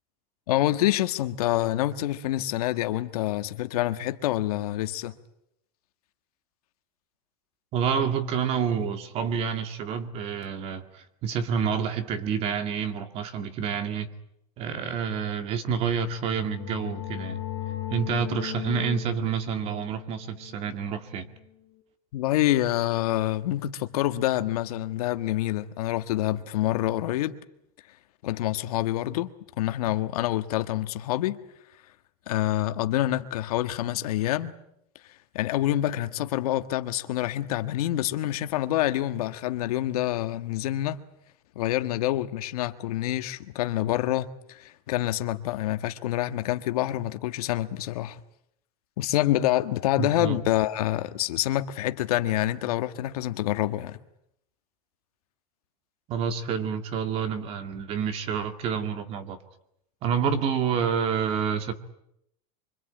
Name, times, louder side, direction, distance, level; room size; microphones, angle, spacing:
voice 1, 0.5-5.1 22.1-27.4 28.2-29.3 29.6-31.4 32.3-34.5 35.3-41.0 41.5-48.2 49.0-54.0, left 14 dB, 80° left, 1.5 m, -27 dB
voice 2, 7.7-14.1 14.6-17.4 17.9-21.3 50.0-50.4 56.1-59.4 60.0-61.7, right 7 dB, 30° right, 2.1 m, -28 dB
sound 1, 15.9-21.5, left 13 dB, 60° left, 3.5 m, -38 dB
25.5 x 25.0 x 8.9 m
supercardioid pair, 170°, 19 cm